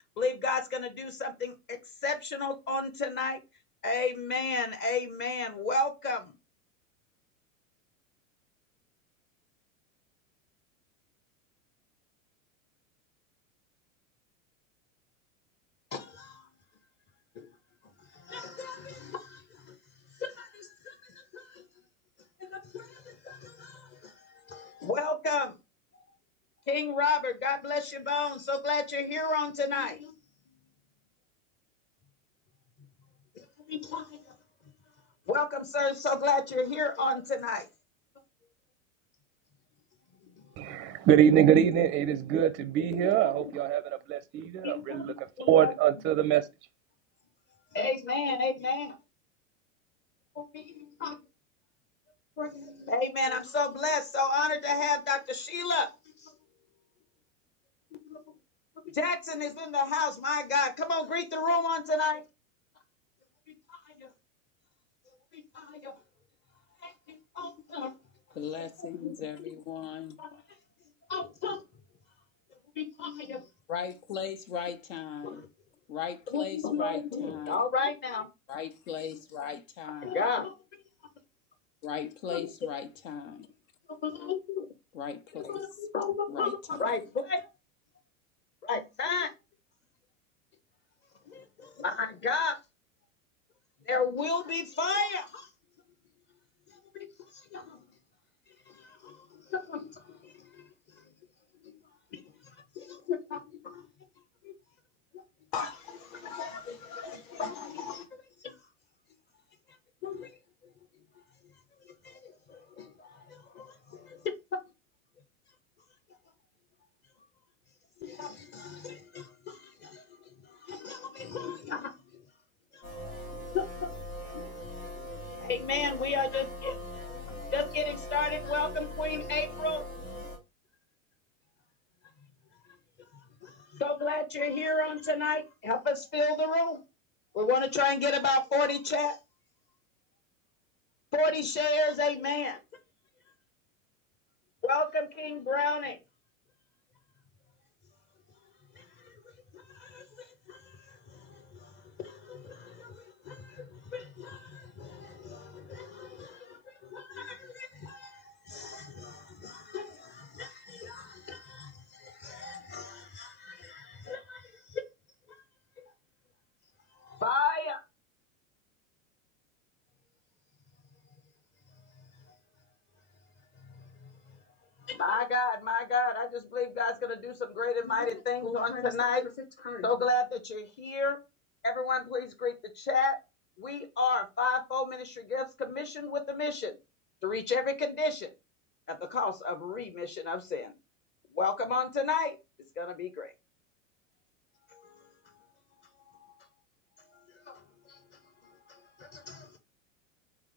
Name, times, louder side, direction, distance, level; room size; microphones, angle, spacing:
voice 1, 0.2-3.4 3.8-6.3 15.9-16.4 17.4-17.5 18.1-19.7 20.2-21.6 22.4-24.1 24.5-25.6 26.7-30.1 33.4-34.2 35.3-37.7 40.7-40.8 43.0-43.5 44.6-45.7 47.7-49.0 50.4-51.2 52.4-55.9 56.2-56.3 57.9-58.2 58.8-62.2 63.5-64.1 65.3-65.9 66.8-67.9 69.0-69.1 69.4-69.5 70.2-70.3 71.1-71.6 72.8-73.4 75.2-75.4 76.3-78.3 80.0-80.8 82.3-82.5 84.0-84.7 85.3-87.5 88.6-89.3 91.3-92.6 93.9-95.5 96.9-97.1 97.5-97.8 98.7-100.7 101.6-101.8 102.1-102.2 102.8-103.8 104.4-104.5 105.1-105.2 108.4-108.5 110.0-110.3 112.0-114.6 118.0-120.0 120.6-122.2 122.7-122.8 123.5-123.9 124.3-124.5 125.4-126.8 127.5-129.8 133.4-136.8 137.3-139.2 141.1-142.6 144.6-146.0 148.8-148.9 149.5-150.1 150.5-150.8 151.1-151.7 152.0-164.8 165.8-165.9 167.0-167.8 173.7-174.1 174.8-181.2 181.6-183.2 183.6-186.8 187.2-188.3 188.9-190.7 191.3-192.4 192.8-193.3 194.8-194.9 197.5-197.6 197.9-198.0 198.7-199.6, left 4 dB, 25° left, 0.8 m, -32 dB
voice 2, 40.6-46.4, right 10 dB, 30° right, 0.4 m, -24 dB
voice 3, 68.3-70.2 73.7-75.5 75.9-77.6 78.5-80.2 81.8-83.5 84.9-85.7 86.3-87.0, left 8 dB, 70° left, 0.7 m, -38 dB
voice 4, 105.5-108.1, left 6 dB, 40° left, 1.1 m, -39 dB
sound 1, 122.8-130.4, left 1 dB, 90° left, 2.2 m, -41 dB
3.6 x 3.4 x 3.2 m
hypercardioid pair, 100°, 40 cm